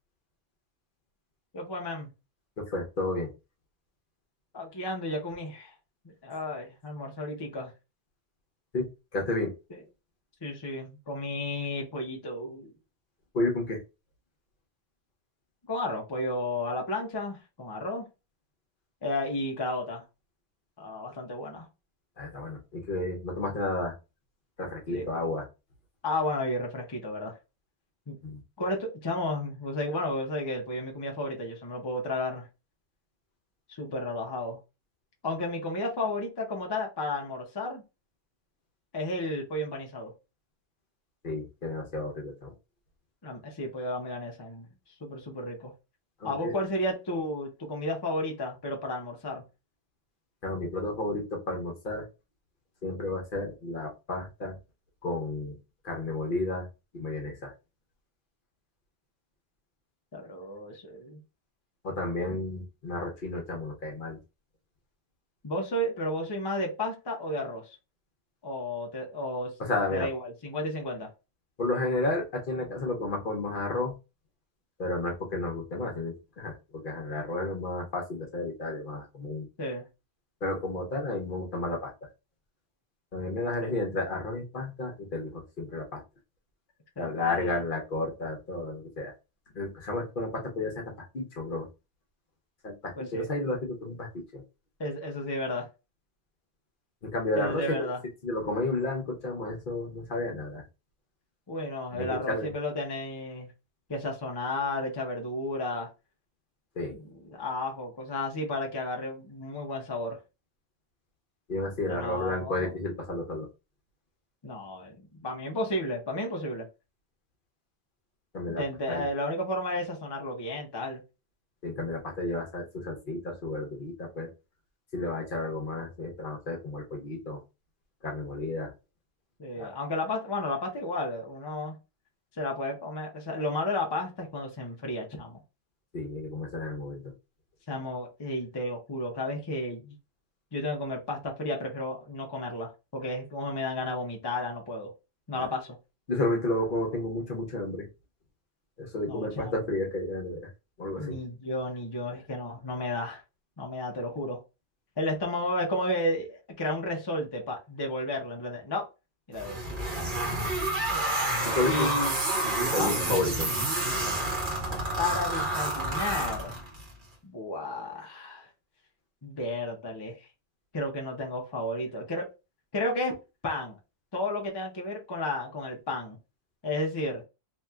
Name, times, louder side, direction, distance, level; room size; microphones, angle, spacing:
voice 1, 1.5-2.1 4.5-5.7 6.0-7.7 9.7-9.8 10.4-12.7 15.7-18.1 19.0-20.1 20.8-21.7 24.9-25.2 26.0-27.3 28.1-28.2 28.6-32.5 33.8-34.6 35.2-37.8 38.9-40.1 43.2-44.7 45.0-45.7 46.2-49.4 60.1-61.2 62.3-62.4 65.4-67.8 68.4-69.5 69.9-71.1 79.6-79.9 83.6-83.7 87.0-87.6 93.0-93.3 94.8-95.7 97.4-98.0 101.5-103.5 103.9-105.9 106.9-110.2 111.9-112.7 114.4-116.7 118.5-121.0 129.4-131.7 132.4-135.4 137.7-140.0 140.5-144.9 145.3-145.8 149.1-149.5 151.0-153.2 153.6-154.4 155.0-158.8 159.3-159.6 161.6-162.2 162.8-163.0 165.0-166.5 167.2-168.5 169.2-170.3 170.7-172.3 172.7-173.2 173.4-173.8 174.1-176.2 176.6-177.2, left 1 dB, 30° left, 0.6 m, -32 dB
voice 2, 2.6-3.3 8.7-9.5 13.3-13.8 22.2-23.9 24.6-25.5 28.2-28.4 41.2-42.5 46.2-46.5 50.4-52.0 52.8-54.6 55.0-55.6 55.8-56.7 56.9-57.5 61.8-64.2 69.6-70.1 71.6-73.9 74.8-79.5 80.4-82.1 83.1-86.0 87.0-89.1 89.5-90.8 91.1-91.7 92.6-94.4 97.0-97.9 98.2-100.6 101.9-102.5 106.8-107.0 111.5-113.5 118.3-118.6 118.9-119.0 121.6-124.3 124.9-127.4 128.0-128.7 129.6-129.7 135.9-137.1 145.4-145.5 146.1-147.9 148.8-150.5 150.8-151.2 160.3-160.4 161.4-161.9 162.6-163.5, left 2 dB, 55° left, 0.9 m, -32 dB
sound 1, 159.4-166.9, right 1 dB, 50° right, 1.3 m, -29 dB
2.9 x 2.7 x 2.3 m
omnidirectional pair, 1.1 m